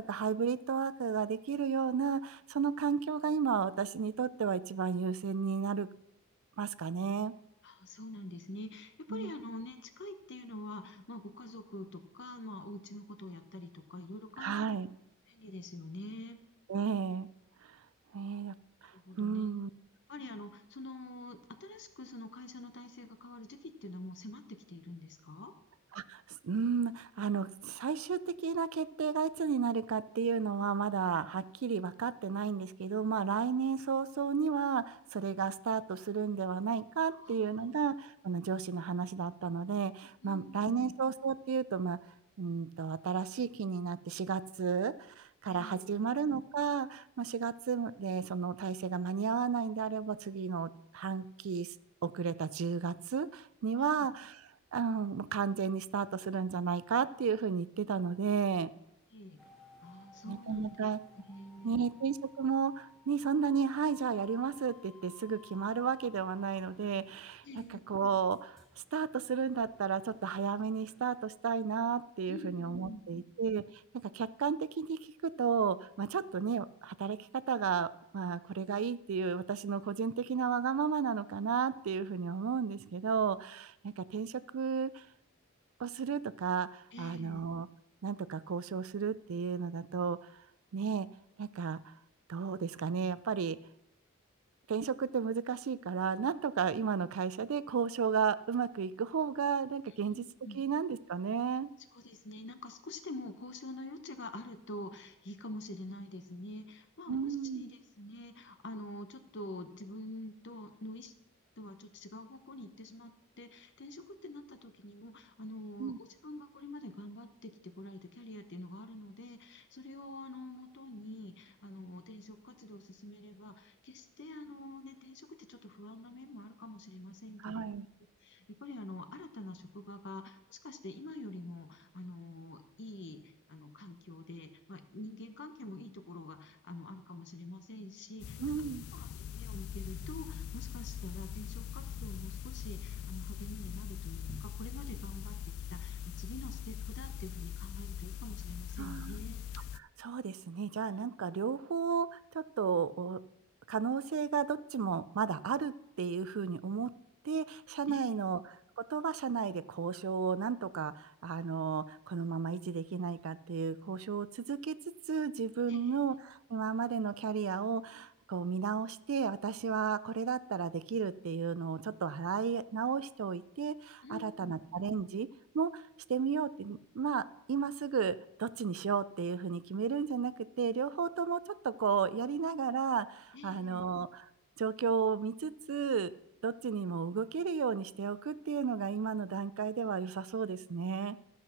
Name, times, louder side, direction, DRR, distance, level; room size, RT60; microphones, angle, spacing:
voice 1, 0.0-5.9 6.6-7.3 9.1-9.3 14.4-14.9 16.7-17.3 18.1-18.5 19.2-19.7 25.9-42.0 42.4-51.7 52.0-54.4 54.7-58.7 60.3-61.0 61.6-67.4 67.7-68.6 68.9-73.6 74.0-85.0 85.8-87.7 88.0-90.2 90.7-91.1 91.4-91.8 92.3-93.6 94.7-100.2 100.5-101.7 107.1-107.6 115.8-116.0 127.4-127.9 138.4-138.9 148.8-149.2 150.0-153.2 153.7-156.9 157.2-158.4 158.9-164.8 165.1-175.3 175.5-175.8 176.1-177.2 177.5-184.2 184.6-186.1 186.4-191.2, right 6 dB, 70° right, 17 dB, 0.4 m, -33 dB
voice 2, 7.6-14.8 15.3-16.4 18.9-19.5 20.1-25.5 37.1-37.8 40.2-40.9 45.5-46.0 53.8-53.9 59.1-59.4 59.8-60.8 61.3-61.8 67.4-67.8 72.3-73.2 86.9-87.4 99.8-100.6 101.9-111.1 111.6-127.6 128.2-138.4 138.9-149.4 157.9-158.1 165.7-166.0 174.0-174.6 183.3-183.9, left 1 dB, 55° left, 10 dB, 0.9 m, -46 dB
sound 1, 59.4-71.3, left 3 dB, ahead, 0.9 m, -60 dB
sound 2, 138.2-149.8, left 9 dB, 75° left, 0.3 m, -42 dB
sound 3, 140.0-140.9 141.4-141.5 141.7-142.5 142.9-143.2 143.5-143.6 144.1-144.7 145.1-145.2, left 1 dB, 15° left, 1.5 m, -51 dB
13.0 x 5.9 x 5.9 m, 0.85 s
head